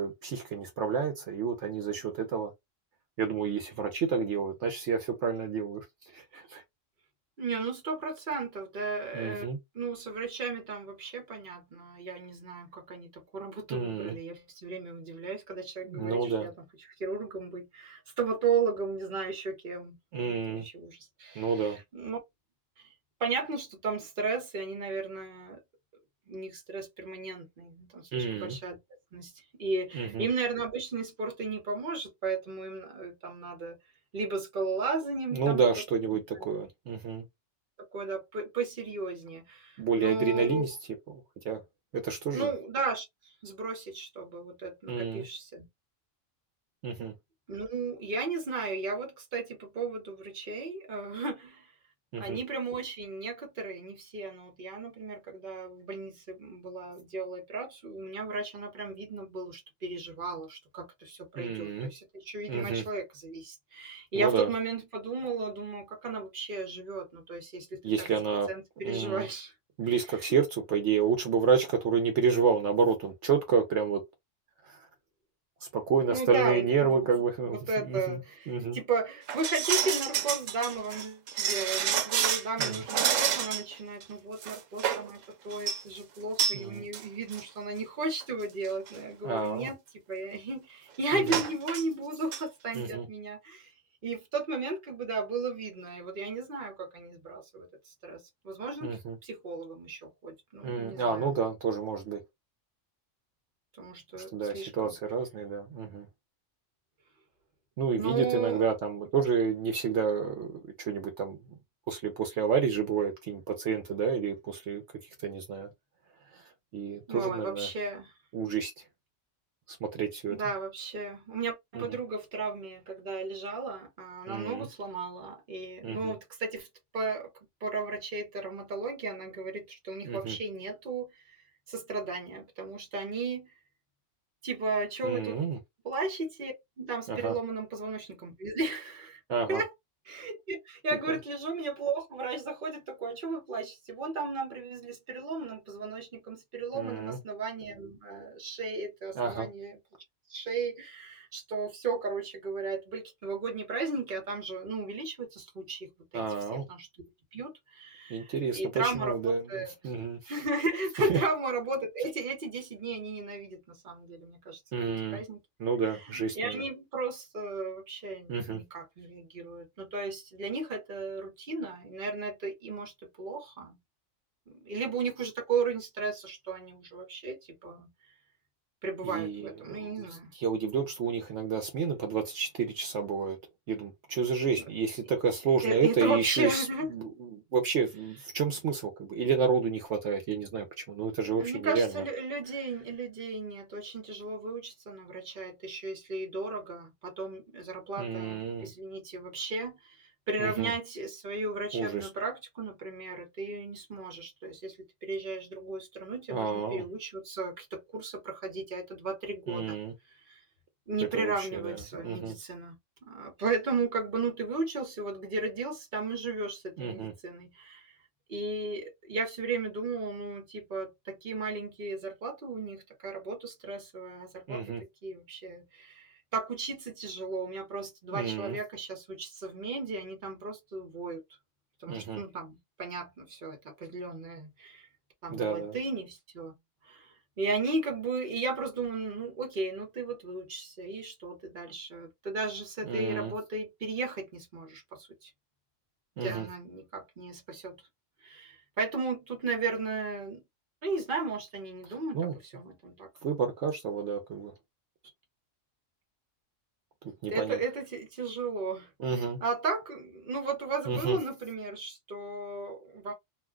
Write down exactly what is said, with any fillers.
психика не справляется, и вот они за счет этого я думаю, если врачи так делают, значит, я все правильно делаю. Не, ну сто процентов, да, э, Мгм. ну, со врачами там вообще понятно. Я не знаю, как они такую работу выбрали. М. Я все время удивляюсь, когда человек говорит, Ну что я да. там хочу хирургом быть, стоматологом, не знаю еще кем. Ну, это М. вообще ужас. Ну да. Ну, понятно, что там стресс, и они, наверное, у них стресс перманентный, там слишком М. большая ответственность. И им, Мгм. наверное, обычный спорт и не поможет, поэтому им на- там надо либо скалолазанием Ну там да, что-то что-нибудь такое. Мгм. такое, да, по- посерьезнее. Более Ну, адреналинист, типа, хотя это что же? ну да, ш- сбросить, чтобы вот это М. накопившееся. Мгм. Ну, я не знаю. Я вот, кстати, по поводу врачей, э, Мгм. они прям очень некоторые, не все, но вот я, например, когда в больнице м, была, делала операцию, у меня врач, она прям видно было, что переживала, что как это все пройдет. То М. есть это еще, видимо, от Мгм. человека зависит. И я Ну в тот да. момент подумала, думаю, как она вообще живет. Ну, то есть, если ты Если так за она, пациента м, переживаешь. близко к сердцу, по идее, лучше бы врач, который не переживал, наоборот, он четко, прям вот спокойно, Ну да, остальные нервы как бы. вот это, Мгм. Мгм. типа: "Вы хотите наркоз? Да, мы вам сделаем". Я говорю: "Да, мне Мгм. нужен наркоз". Она начинает: "Ну вот наркоз, там это то, это же плохо". И у Мгм. нее видно, что она не хочет его делать. Но я говорю: А. "Нет, типа я я без Мгм. него не буду, отстаньте от Мгм. меня". И в тот момент, как бы, да, было видно. И вот я не знаю, как они сбрасывают этот стресс. Возможно, к Мгм. психологам еще ходят, ну, М. не А, ну знаю, да, тоже может быть. потому что Что да, слишком. ситуации разные, да. Мгм. Ну и видят Ну, иногда там тоже не всегда что нибудь там после после аварий же бывают какие-нибудь пациенты, да, или после каких-то, не знаю. И тоже, ой, наверное, вообще. ужасть смотреть все это. Да, вообще. У меня Мгм. подруга в травме, когда лежала, а, она ногу М. сломала. И, ну, Мгм. вот, кстати, в т по к про врачей травматологии она говорит, что у них Мгм. вообще нету сострадания, потому что они типа: "Чё вы тут М. плачете?" Там с Ага. переломанным позвоночником привезли. Ага. Я, Типа. говорит, лежу, мне плохо, врач заходит такой: "А чё вы плачете?" "Вон там нам привезли с переломанным позвоночником, с переломанным М. основанием, э, шеи". Это Ага. основание, получается, шеи, что всё, короче говоря, это были какие-то новогодние праздники, а там же, ну, увеличиваются случаи их вот эти все, А. потому что люди пьют, и Интересно, травма почему, да. работает. Мгм. Травма работает. Эти эти десять дней они ненавидят, на самом деле, мне кажется, вот эти М. праздники. Ну да, И жесть уже. они просто вообще Мгм. никак не реагируют. Ну, то есть для них это рутина, и, наверное, это и, может, и плохо. И либо у них уже такой уровень стресса, что они уже вообще, типа, пребывают в И, этом. Ну, я не э, знаю. я удивлен, что у них иногда смены по двадцать четыре часа бывают. Я думаю, что за жизнь? Если такая Э сложная это, это и еще и вообще. с б вообще в в чём смысл как бы? Или народу не хватает, я не знаю почему, но это же вообще Мне кажется, нереально. лю людей людей нет. Очень тяжело выучиться на врача. Это еще если и дорого. Потом зарплата, М. извините, вообще. Мгм. Приравнять свою врачебную Ужас. практику, например, ты не сможешь. То есть если ты переезжаешь в другую страну, тебе нужно А. переучиваться, какие-то курсы проходить, а это два-три года. М. Не Это вообще, да. приравнивается Мгм. медицина. А, поэтому как бы, ну, ты выучился, вот где родился, там и живешь с этой Мгм. медициной. И я все время думала, ну, типа, такие маленькие зарплаты у них, такая работа стрессовая, а зарплаты Мгм. такие вообще. Так учиться тяжело. У меня просто два М. человека сейчас учатся в меди, они там просто воют. Потому что, Мгм. ну, там понятно все это определенное, там по Да-да. латыни всё. И они как бы и я просто думаю: "Ну, окей, ну ты вот выучишься, и что ты дальше? Ты даже с этой М. работой переехать не сможешь, по сути. Тебя Мгм. она никак не спасет". Поэтому тут, наверное, ну, не знаю, может, они не думают обо Ну, всем этом так. выбор каждого, да, как бы тут не Это понять. это ти тяжело. Мгм. А так, ну, вот у вас было, Мгм. например, что вам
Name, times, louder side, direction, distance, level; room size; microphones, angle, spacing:
voice 1, 0.0-2.5 3.2-6.6 9.1-9.6 13.7-14.2 15.8-16.5 20.1-20.6 21.4-21.8 28.1-28.6 29.9-30.3 35.3-37.2 39.8-40.8 41.1-41.6 41.9-42.5 44.9-45.2 46.8-47.1 52.1-52.4 61.4-61.9 62.5-62.8 64.1-64.5 67.8-68.5 68.8-69.3 69.8-74.0 74.7-74.8 75.7-78.2 78.5-78.8 82.6-82.8 86.5-86.8 89.2-89.7 91.1-91.4 92.7-93.1 98.8-99.2 100.6-102.2 104.3-106.1 107.8-111.4 111.9-114.8 115.2-115.7 116.3-116.4 116.7-117.7 118.3-118.7 119.7-120.4 121.8-121.9 124.3-124.7 125.8-126.1 130.0-130.4 135.0-135.6 137.1-137.3 139.3-139.6 141.1-141.2 146.7-147.2 149.1-149.5 156.1-156.7 158.1-159.5 159.8-160.2 161.1-161.2 164.7-165.2 165.6-166.6 168.3-168.6 179.0-180.1 180.3-183.4 183.7-191.9 198.0-198.7 200.4-200.7 201.7-202.1 206.3-206.8 209.5-209.9 211.1-212.3 216.8-217.1 224.5-224.8 228.1-228.6 231.9-232.2 235.3-235.8 242.9-243.3 246.2-246.5 251.9-252.3 253.2-254.5 257.2-257.6 259.0-259.4 260.9-261.2, right 6 dB, 70° right, 0.9 m, -30 dB
voice 2, 7.4-16.7 17.0-22.2 22.8-22.9 23.2-25.6 26.3-28.8 29.1-29.3 29.6-33.8 34.1-35.6 36.1-36.5 37.9-40.7 42.3-43.1 43.4-45.7 47.5-51.7 52.2-68.2 68.5-69.5 70.3-70.4 76.1-77.1 77.5-89.8 90.1-93.7 94.0-101.3 103.8-104.9 108.0-108.6 117.1-118.1 120.3-126.7 126.9-127.3 127.6-131.3 131.7-133.5 134.4-135.5 135.8-139.2 139.5-139.7 140.1-149.8 150.3-156.2 156.5-156.9 157.3-159.7 160.2-164.6 164.9-165.4 165.8-173.8 174.5-177.9 178.8-180.3 184.4-184.6 185.6-186.9 191.4-209.8 210.3-210.4 210.9-212.8 213.1-217.9 218.3-231.2 231.8-234.9 235.2-236.5 236.8-245.3 246.2-247.8 248.2-250.4 250.8-253.1 257.3-263.1, right 4 dB, 45° right, 1.1 m, -35 dB
sound 1, 79.3-83.7 84.0-84.1 84.4-85.1 85.5-85.8 86.4-86.6 86.9-87.0 87.3-87.4 88.2-88.3 88.6-88.9 91.3-91.8 92.1-92.4 92.7-92.8, right 8 dB, 90° right, 1.0 m, -29 dB
2.5 x 2.2 x 3.4 m
omnidirectional pair, 1.3 m